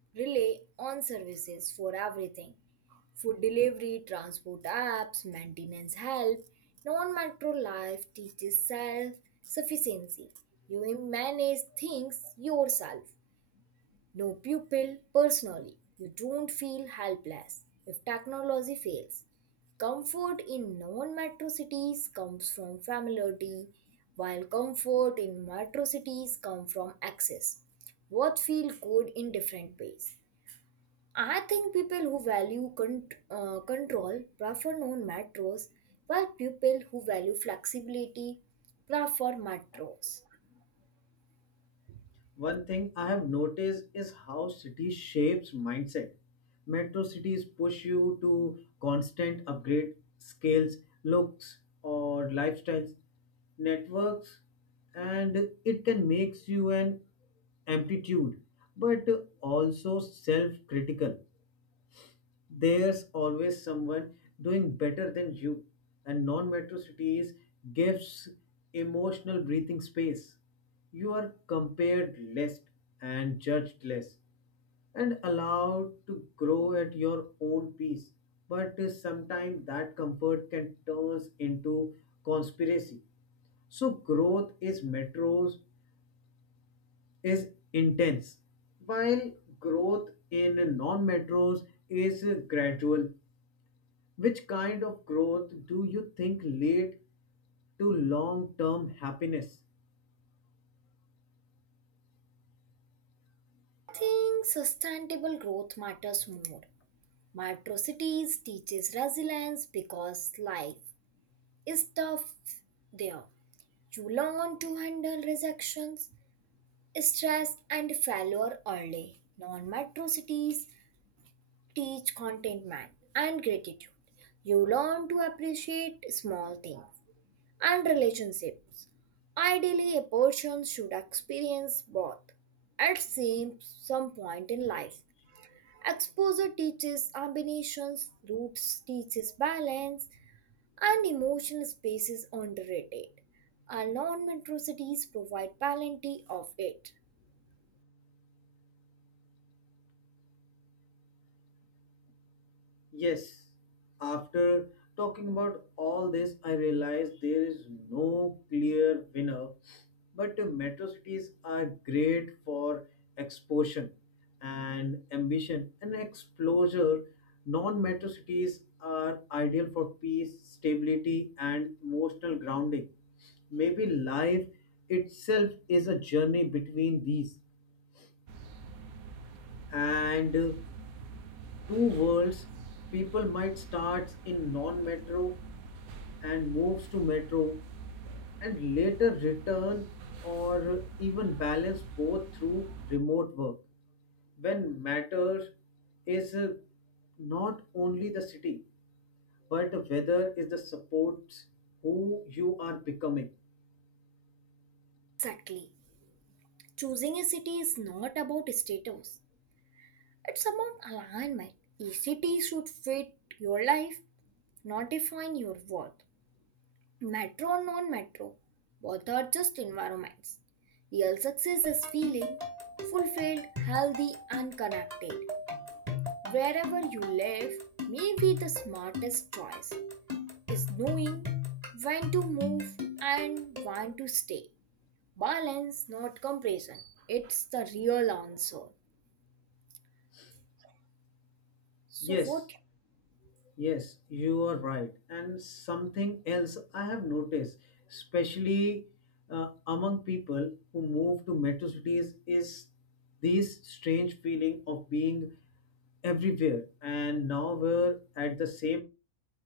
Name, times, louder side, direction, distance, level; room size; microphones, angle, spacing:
voice 1, 0.1-2.5 3.2-6.4 6.8-9.2 9.5-10.3 10.7-13.0 14.1-15.7 16.0-17.5 17.9-19.1 19.8-23.7 24.2-27.5 28.1-30.0 31.1-35.6 36.1-38.3 38.9-40.2 103.9-106.6 107.3-110.7 111.7-112.3 112.9-113.3 113.9-116.1 116.9-119.1 119.4-120.6 121.8-122.9 123.1-123.8 124.4-126.9 127.6-128.8 129.4-132.2 132.8-134.9 135.3-140.0 140.8-143.1 143.7-146.7 205.2-205.7 206.8-209.1 209.8-209.9 210.2-211.5 211.8-213.1 213.4-214.0 214.6-215.9 217.0-218.3 218.8-220.1 220.9-222.4 222.9-225.2 226.2-227.6 227.9-229.7 230.5-231.3 231.7-232.7 233.0-234.5 235.2-238.7 241.9-242.4, right 9 dB, 70° right, 0.9 m, -32 dB
voice 2, 42.4-46.1 46.7-48.5 48.8-49.9 50.4-50.8 51.0-51.5 51.8-52.9 53.6-54.4 54.9-57.0 57.7-58.3 58.8-61.2 62.0-62.1 62.5-64.1 64.4-65.6 66.1-67.3 67.6-68.3 68.7-70.3 70.9-72.6 73.0-74.1 74.9-78.0 78.5-81.9 82.2-83.0 83.7-85.6 87.2-87.5 87.7-88.3 88.8-89.3 89.6-91.6 91.9-93.1 94.2-96.9 97.8-99.5 152.9-153.4 154.0-154.7 155.0-159.8 160.1-162.8 163.2-163.9 164.4-167.1 167.5-172.8 173.2-174.5 174.9-177.3 178.0-178.1 179.7-180.5 181.7-182.4 182.9-185.4 186.2-187.6 188.4-189.9 190.2-193.5 194.4-195.5 196.1-196.6 197.2-198.6 199.5-201.4 201.8-203.3 240.1-240.3 242.0-242.3 243.6-247.5 247.9-248.8 249.3-252.6 253.2-255.3 256.0-258.8, left 3 dB, 70° left, 1.4 m, -30 dB
sound 1, 178.3-193.0, right 3 dB, 85° right, 1.2 m, -45 dB
sound 2, 221.6-233.9, left 4 dB, 25° right, 2.4 m, -37 dB
9.5 x 4.0 x 2.9 m
omnidirectional pair, 1.5 m